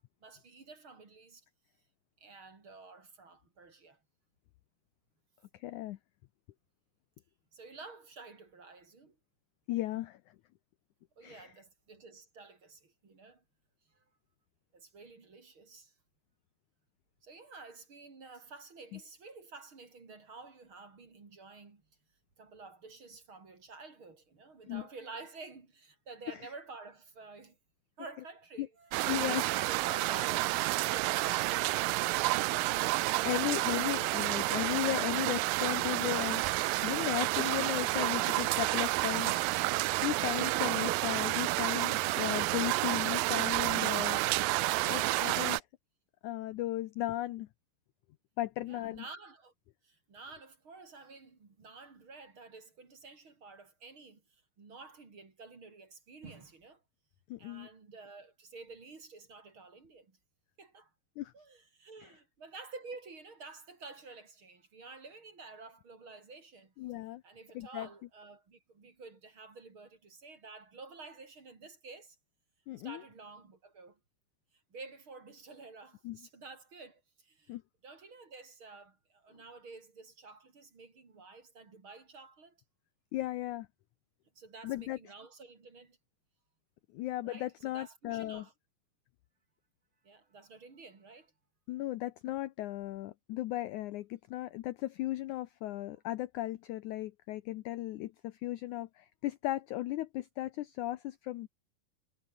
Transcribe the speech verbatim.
Must be either from Middle East and or from Persia. Okay. So you love Shahi Tukra, I assume? Yeah. Oh yeah, that's it is delicacy, you know. It's really delicious. So yeah, it's been uh, fascinating. It's really fascinating that how you have been enjoying a couple of dishes from your childhood, you know, without realizing that they are never part of uh, your country. Yeah. Any any like anywhere any restaurant you go and in North Indian also I visited couple of times. We find samosa, we find uh, kulfi, we find uh, what else? Uh, those naan, butter Yeah, naan. naan, of- naan, of course. I mean, naan bread, that is quintessential part of any North Indian culinary experience, you know. Mm-mm. And uh, to say the least, is not at all Indian. But that's the beauty, you know, that's the cultural exchange. We are living in the era of globalization. Yeah, And if at all exactly. uh, we, could, we could have the liberty to say that globalization in this case Mm-mm. started long ago, way before digital era. So that's good. Don't you know this? Uh, nowadays, this chocolate is making waves. That Dubai chocolate. Yeah, yeah. So that's But making that's rounds on internet, yeah, but right? that's So not that's fusion uh, of yeah. That's not Indian, right? no, that's not uh, Dubai. Uh, like it's not. That's a fusion of uh, other culture. Like I can tell, it's a fusion of pistachio. Only the pistachio sauce is from.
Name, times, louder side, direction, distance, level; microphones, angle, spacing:
voice 1, 0.2-1.4 2.2-4.0 7.5-9.2 11.2-13.4 13.9-14.0 14.7-15.9 17.2-21.8 22.4-27.6 28.0-32.3 33.1-33.7 48.6-49.5 49.8-56.8 57.4-60.2 60.6-60.9 61.3-66.7 67.2-72.2 72.8-74.0 74.5-77.6 77.8-82.6 84.4-86.0 87.2-88.5 90.0-91.3, right 4 dB, 35° right, 3.9 m, -51 dB
voice 2, 5.5-6.0 9.7-10.4 11.2-11.5 18.9-19.0 24.7-24.8 28.6-28.7 29.1-29.5 29.8-29.9 33.2-36.5 36.8-39.3 40.0-44.2 44.8-45.7 46.2-47.5 48.4-49.0 57.3-57.7 61.2-61.3 66.8-67.2 67.6-67.9 72.7-73.0 76.0-76.2 77.5-77.6 83.1-83.7 84.6-85.0 86.9-88.5 91.7-101.5, left 15 dB, 80° left, 1.7 m, -36 dB
sound 1, 28.9-45.6, right 20 dB, 80° right, 2.3 m, -30 dB
omnidirectional pair, 4.4 m